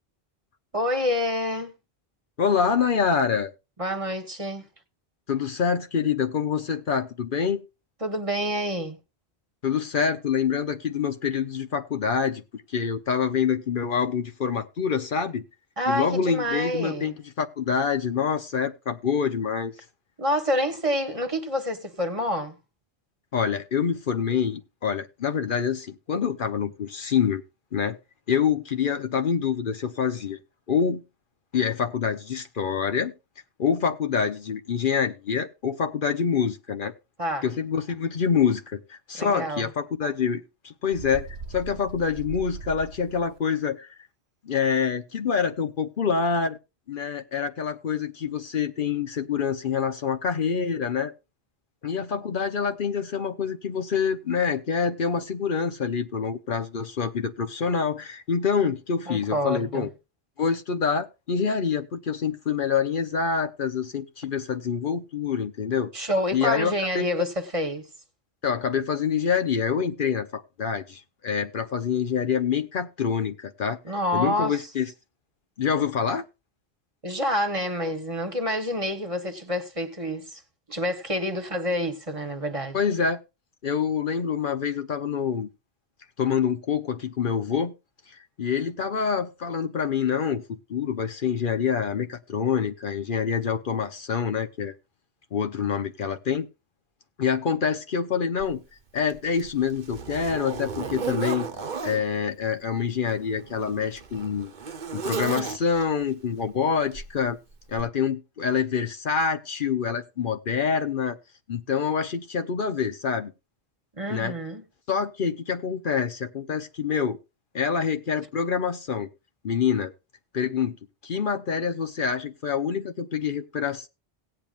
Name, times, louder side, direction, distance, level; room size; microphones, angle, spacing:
voice 1, 0.7-1.7 3.8-4.6 8.0-9.0 15.8-17.2 20.2-22.6 37.2-37.4 39.2-39.7 59.1-59.9 65.9-67.9 73.8-74.6 77.0-80.4 80.7-82.8 113.9-114.6, equal, 35° right, 1.3 m, -28 dB
voice 2, 2.4-3.5 5.3-7.6 9.6-15.4 15.9-19.7 23.3-27.4 27.7-28.0 28.3-30.4 30.7-31.0 31.5-33.1 33.6-36.9 37.4-43.9 44.4-46.6 46.9-51.1 51.8-59.9 60.4-65.9 66.3-67.3 68.4-73.8 74.1-74.9 75.6-76.2 82.7-83.2 83.6-85.5 86.2-87.7 88.4-94.7 95.3-96.5 97.2-98.6 98.9-101.5 101.8-104.5 104.9-107.4 107.7-111.2 111.5-113.3 114.1-114.3 114.9-117.2 117.5-119.1 119.4-119.9 120.3-120.7 121.0-123.9, left 6 dB, 60° left, 0.9 m, -26 dB
Bird, 40.9-43.4, right 5 dB, 90° right, 1.1 m, -39 dB
Zipper (clothing), 98.4-98.5 99.1-102.0 103.0-106.0 106.9-107.2 107.8-107.9, right 5 dB, 50° right, 1.0 m, -34 dB
17.5 x 8.9 x 2.4 m
omnidirectional pair, 1.1 m